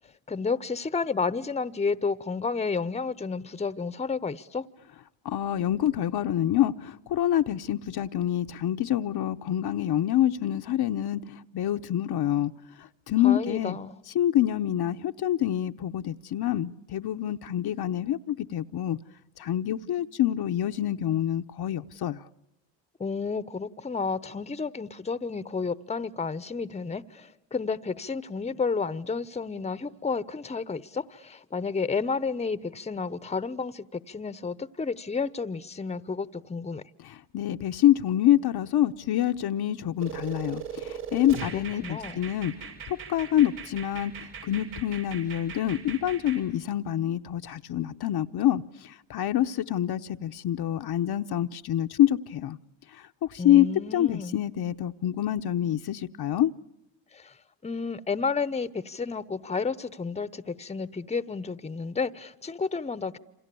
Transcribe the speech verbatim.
근데 혹시 시간이 많이 지난 뒤에도 건강에 영향을 주는 부작용 사례가 있어? 어, 연구 결과로는요, 코로나 백신 부작용이 장기적으로 건강에 영향을 주는 사례는 매우 드물어요. 드물게 다행이다. 심근염이나 혈전 등이 보고됐지만 대부분 단기간에 회복이 되고 장기 후유증으로 이어지는 경우는 거의 없어요. 오, 그렇구나. 장기적인 부작용이 거의 없다니까 안심이 되네. 근데 백신 종류별로 안전성이나 효과에 큰 차이가 있어? 만약에 엠아르엔에이 백신하고 다른 방식 백신에서 특별히 주의할 점이 있으면 그것도 궁금해. 네, 백신 종류에 따라서 주의할 점이 조금 달라요. 엠아르엔에이 그렇구나. 백신은 효과가 높지만 근육통이나 미열 등 일반적인 이상 반응이 더 자주 나타나고요. 바이러스 전달체 백신도 안전성 기준을 충족해요. 혹시 특정 음. 백신에 대해 더 궁금한 점이 있으실까요? 음, 엠아르엔에이 백신하고 바이러스 전달체 백신을 비교해 본 적이 있는데 친구들마다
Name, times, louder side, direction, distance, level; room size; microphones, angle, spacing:
voice 1, 0.3-4.7 13.2-13.9 23.0-36.8 41.5-42.2 53.4-54.4 57.1-57.4 57.6-63.2, left 4 dB, 15° left, 0.9 m, -31 dB
voice 2, 5.2-12.5 12.8-13.8 14.1-19.0 19.4-22.2 37.0-52.6 53.3-53.7 53.9-56.5, left 12 dB, 50° left, 0.9 m, -26 dB
sound 1, 40.0-46.4, right 7 dB, 85° right, 6.2 m, -39 dB
28.5 x 26.5 x 6.9 m
supercardioid pair, 80°, 49 cm